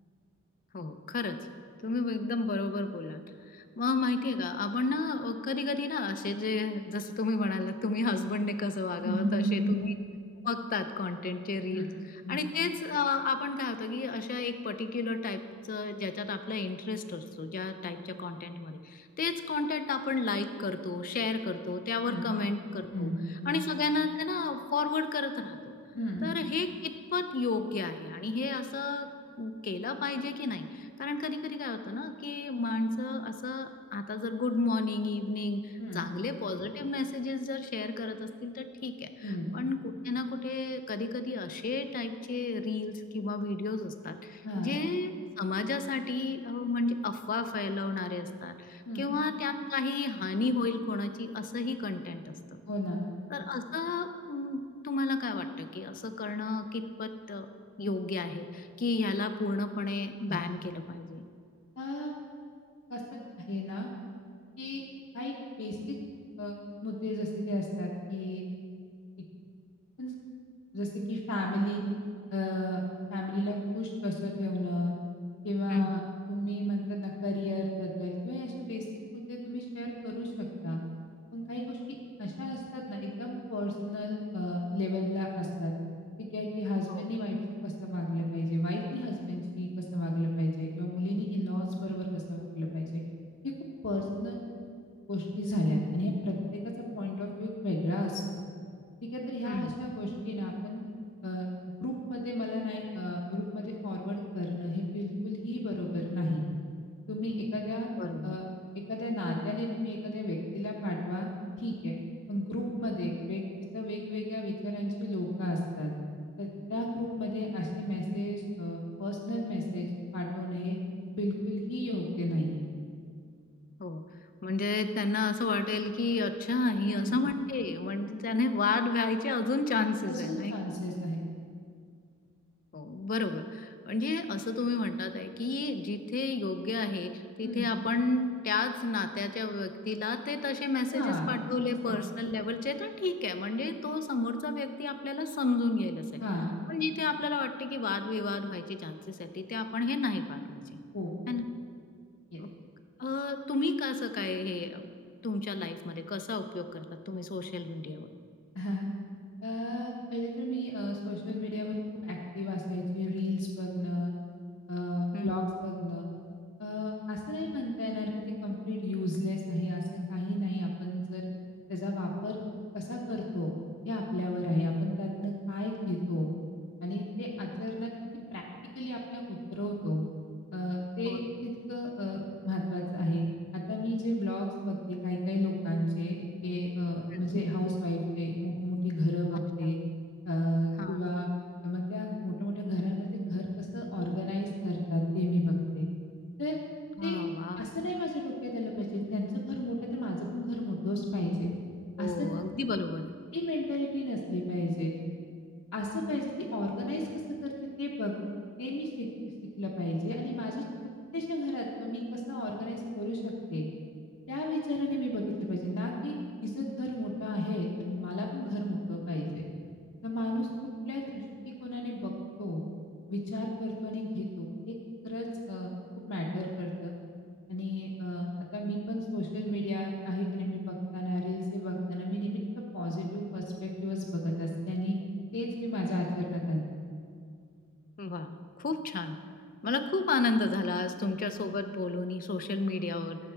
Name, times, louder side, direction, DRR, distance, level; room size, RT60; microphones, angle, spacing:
voice 1, 0.7-1.4 1.8-3.2 3.5-9.9 10.4-11.9 12.3-15.4 15.7-23.1 23.5-25.7 26.2-29.1 29.4-52.6 53.3-57.5 57.8-61.2 75.7-76.1 86.9-87.1 99.5-99.7 108.0-108.3 123.8-124.0 124.4-130.6 132.7-146.2 146.7-150.8 151.3-151.4 152.4-152.5 153.0-154.9 155.2-158.1 165.1-165.3 181.1-181.2 187.1-187.4 190.8-191.0 197.0-197.6 202.0-203.1 238.0-239.2 239.6-243.2, left 3 dB, 40° left, 10 dB, 0.5 m, -32 dB
voice 2, 9.0-9.7 11.7-11.9 12.3-12.4 22.1-22.2 22.9-23.5 25.9-26.3 35.8-36.0 39.2-39.5 44.4-44.7 48.9-49.0 52.7-53.0 60.3-60.4 61.8-62.1 62.9-63.9 64.6-64.8 65.1-66.0 66.4-68.4 70.0-70.1 70.7-71.8 72.3-72.8 73.1-74.9 75.4-76.0 76.3-78.8 79.1-80.8 81.3-81.8 82.2-85.7 86.2-87.4 87.6-93.0 93.4-93.5 93.8-94.4 95.1-98.5 99.1-100.8 101.2-101.5 101.8-106.5 107.1-107.9 108.2-108.5 108.9-111.3 111.6-112.0 112.3-113.5 113.7-115.9 116.4-120.8 121.1-122.6 126.8-127.2 130.1-131.2 137.4-137.7 140.9-141.3 141.6-141.9 146.2-146.5 150.9-151.1 152.3-152.4 158.5-158.9 159.4-164.1 164.7-166.1 166.6-168.1 168.4-171.3 171.7-172.4 172.7-173.5 173.8-176.3 176.8-177.9 178.3-178.4 178.7-180.0 180.5-183.2 183.5-189.8 190.2-191.3 191.6-195.9 196.4-196.5 197.0-197.2 197.6-201.5 202.0-202.3 203.3-204.9 205.7-207.1 207.4-208.2 208.6-209.1 209.6-210.6 211.1-213.7 214.3-216.1 216.4-219.4 220.0-220.5 220.8-222.1 222.4-222.6 223.1-224.7 225.0-225.7 226.1-226.9 227.5-234.9 235.3-236.6, left 1 dB, 70° left, -3 dB, 0.9 m, -33 dB
14.0 x 6.7 x 3.3 m, 2.2 s
head